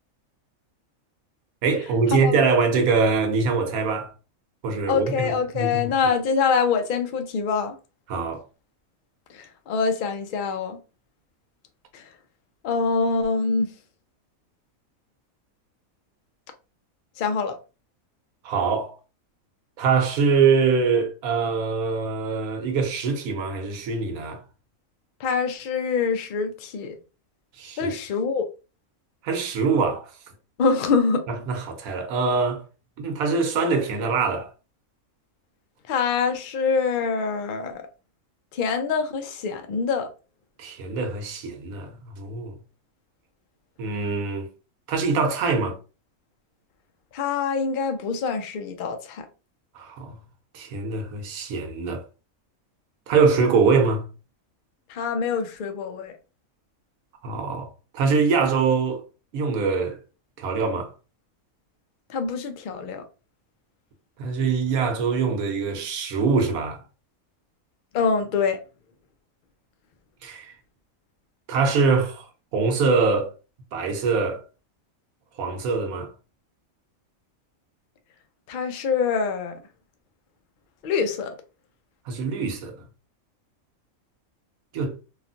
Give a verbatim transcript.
哎，我们今天再来玩这个你想我猜吧，或是我 OK 想你想 OK，我猜。那接下来我先出题吧。好，呃，想一下哦。嗯，想好了。好，它是呃一个实体吗？还是虚拟的啊？它是实体，它是实，实物。还是实物啊？那那好猜了，呃，嗯它是酸的、甜的、辣的，它是甜的和咸的。甜的和咸的。哦，嗯，它是一道菜吗？它应该不算是一道菜。好，甜的和咸的，它有水果味吗？它没有水果味。好，它是亚洲用的调料吗？它不是调料。它是亚洲用的一个食物是吧？嗯，对。它是红色、白色、黄色的吗？它是绿色的。它是绿色的，就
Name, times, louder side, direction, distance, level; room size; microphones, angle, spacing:
voice 1, 1.6-4.1 4.6-5.9 8.1-8.4 18.4-19.0 19.8-24.4 27.6-27.9 29.2-30.1 31.3-32.6 33.0-34.5 40.6-42.5 43.8-44.5 44.9-45.8 49.8-50.2 50.5-52.0 53.1-54.0 57.2-57.7 57.9-59.0 59.3-60.0 60.4-60.9 64.2-66.8 70.2-70.5 71.5-72.3 72.5-73.3 73.7-74.4 75.4-76.1 82.1-82.8 84.7-84.9, right 5 dB, 80° right, 1.1 m, -23 dB
voice 2, 4.9-7.8 9.3-10.8 11.9-12.0 12.6-13.7 17.2-17.6 25.2-27.0 27.8-28.4 30.6-31.2 35.9-37.7 38.5-40.1 47.1-49.2 54.9-56.1 62.1-63.0 67.9-68.6 78.5-79.6 80.8-81.3, left 5 dB, 80° left, 0.4 m, -25 dB
3.0 x 2.4 x 2.5 m
omnidirectional pair, 1.5 m